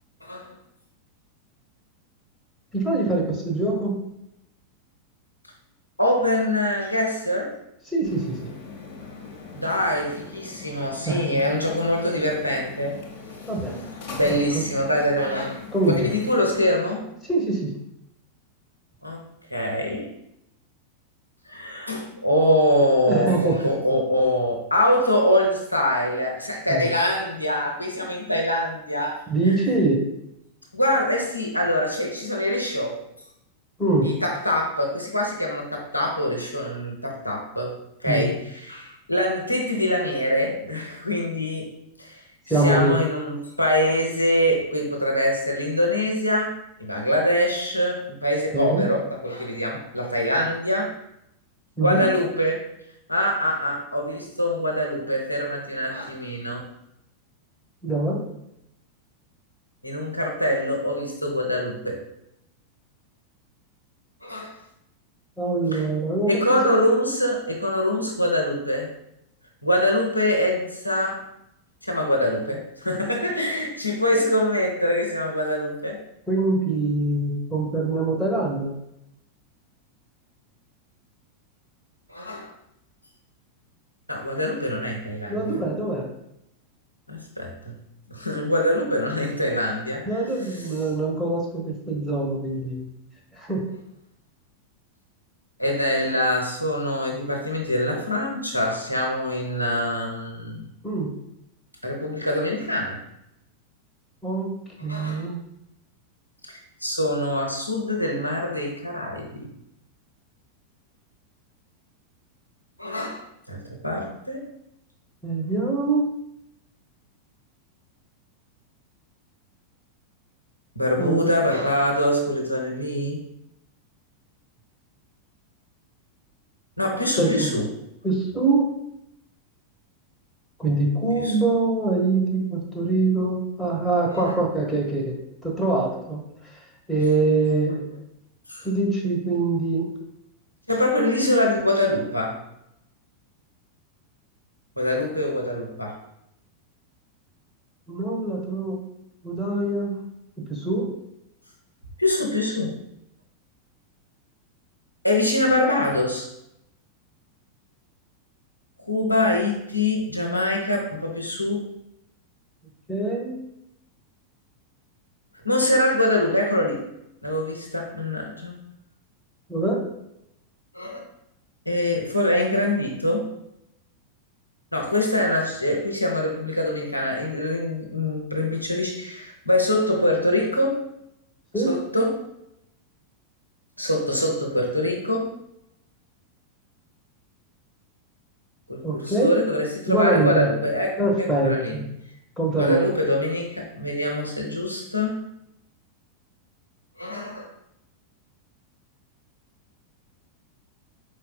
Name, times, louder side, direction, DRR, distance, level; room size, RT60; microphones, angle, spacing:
voice 1, 0.2-0.5 6.0-7.5 9.5-13.0 14.1-15.6 15.9-17.1 19.0-19.2 19.5-20.1 21.5-29.2 29.5-29.6 30.7-33.0 34.0-37.7 38.0-41.7 42.0-42.2 42.6-50.9 51.8-52.6 53.1-56.6 59.8-62.0 64.2-64.6 65.7-65.8 66.3-68.9 69.6-71.2 71.8-76.0 82.1-82.5 84.1-85.6 87.1-87.8 88.1-90.2 95.6-100.7 101.8-103.0 104.9-105.3 106.5-109.5 112.8-114.4 120.8-123.2 126.8-127.6 131.2-131.4 134.2-134.3 138.5-138.7 140.7-142.4 144.8-146.0 152.0-152.8 155.0-156.3 158.9-161.6 165.4-166.8 167.2-168.6 170.7-171.0 171.7-173.3 174.7-180.8 181.7-182.2 183.8-185.3 188.7-191.8 192.6-195.2 197.0-197.5, left 1 dB, 85° left, -1 dB, 0.7 m, -24 dB
voice 2, 2.7-4.0 7.9-8.5 11.0-11.4 13.5-13.8 14.2-14.6 15.7-16.1 17.3-17.7 23.1-23.7 26.7-26.9 29.3-30.0 33.8-34.1 38.1-38.3 42.5-43.0 48.5-48.9 51.8-52.1 57.8-58.2 65.4-66.7 76.3-78.8 85.3-86.1 90.0-92.9 93.3-93.7 100.8-101.1 104.2-104.5 104.8-105.4 115.2-116.0 121.0-121.3 127.2-127.5 128.0-128.7 130.6-136.6 136.9-137.9 138.6-139.9 147.9-148.8 149.2-149.9 150.4-150.9 162.9-163.4 169.5-169.8 181.5-181.7 188.8-189.3 189.9-190.5 191.0-191.9 192.4-192.9, right 2 dB, 5° left, -2 dB, 1.2 m, -24 dB
sound 1, 8.0-16.7, left 4 dB, 45° left, 0.7 m, -41 dB
4.6 x 4.2 x 2.2 m, 0.81 s
figure-of-eight pair, 90°, 0 cm